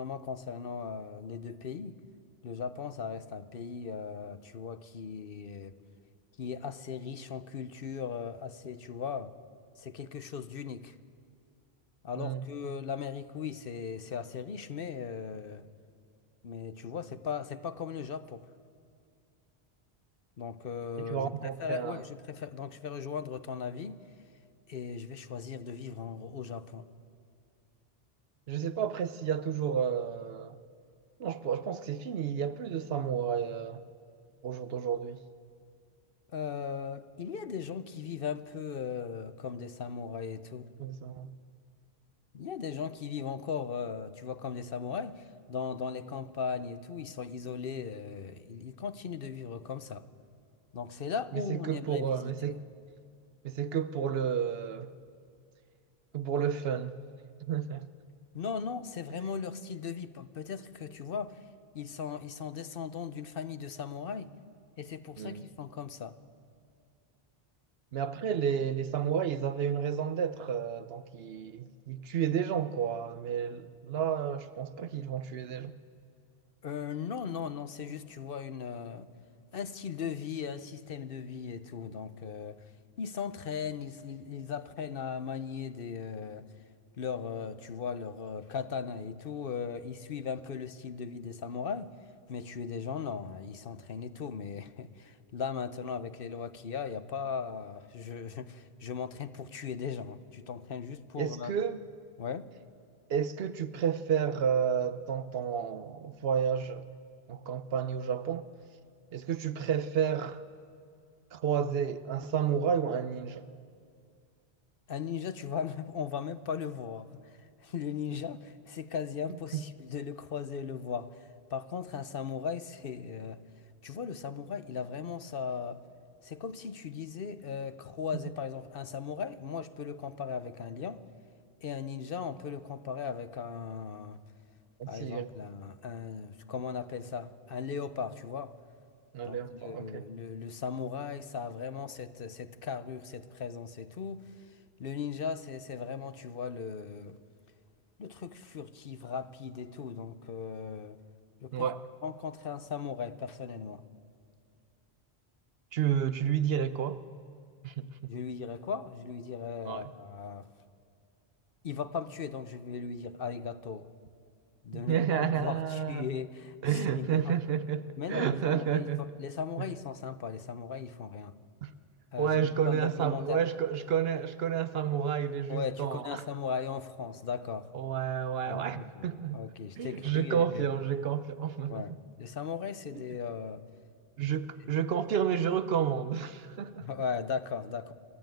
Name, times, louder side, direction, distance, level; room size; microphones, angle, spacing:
voice 1, 0.0-2.0 2.4-5.7 6.4-9.3 9.8-10.9 12.0-15.6 16.4-18.5 20.4-24.0 24.7-26.9 36.3-40.7 42.3-50.0 50.7-52.5 58.3-61.4 61.7-64.3 64.8-66.2 76.6-79.1 79.5-82.6 83.0-86.5 87.0-91.9 92.3-101.5 102.2-102.5 114.9-117.1 117.6-123.4 123.8-125.8 126.2-131.0 131.6-134.2 134.9-138.5 139.2-144.3 144.8-147.2 148.0-151.0 151.4-151.7 152.0-153.8 158.1-160.5 161.6-163.9 164.6-167.4 168.0-171.3 172.1-173.4 175.5-177.7 178.5-179.1 179.3-180.7 181.7-183.6 186.8-187.9, left 6 dB, 65° left, 0.9 m, -38 dB
voice 2, 21.0-22.0 28.5-30.6 31.2-33.8 34.4-35.2 40.8-41.3 51.3-52.6 53.4-54.9 56.1-57.0 57.5-57.9 65.2-65.4 67.9-75.8 101.2-101.8 103.1-106.9 107.3-108.5 109.1-110.4 111.3-113.5 119.5-119.6 134.8-135.3 139.1-140.0 151.5-151.8 155.7-157.0 157.6-157.9 159.7-159.9 164.7-166.1 166.6-169.0 171.6-171.7 172.2-176.2 177.7-179.4 179.8-181.9 184.2-186.9, right 8 dB, 70° right, 0.9 m, -31 dB
27.0 x 12.5 x 9.1 m
omnidirectional pair, 1.1 m